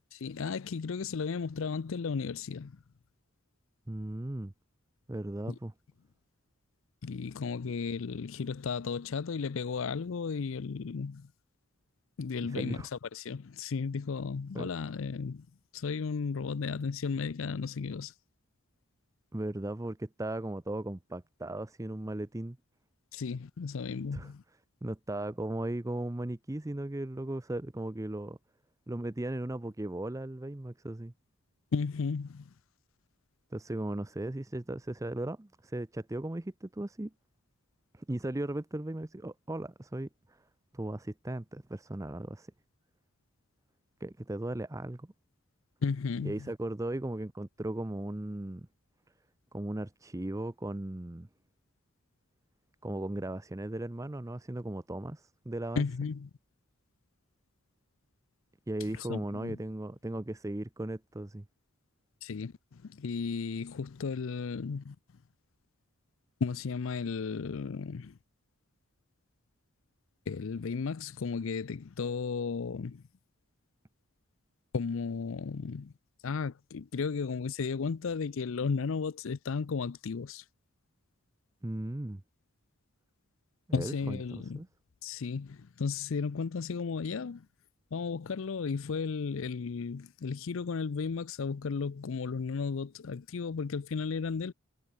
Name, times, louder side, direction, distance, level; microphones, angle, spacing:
voice 1, 0.1-2.7 7.0-11.3 12.2-12.8 13.1-15.5 15.7-18.1 23.1-24.4 31.7-32.4 45.8-46.3 55.8-56.3 59.1-59.6 62.2-62.5 62.8-64.9 66.4-68.1 70.3-73.0 74.7-75.9 76.2-80.4 83.7-84.6 85.0-87.4 87.9-94.5, left 5 dB, 65° left, 0.5 m, -34 dB
voice 2, 3.9-4.5 5.1-5.7 7.6-7.7 12.4-12.9 14.5-14.7 19.3-22.6 24.1-24.3 24.8-28.4 28.9-31.1 33.5-37.1 37.9-40.1 40.7-42.5 44.0-45.1 46.2-48.7 49.5-51.3 52.8-55.8 58.7-61.4 81.6-82.2 83.7-84.7, right 1 dB, 15° right, 0.5 m, -37 dB
head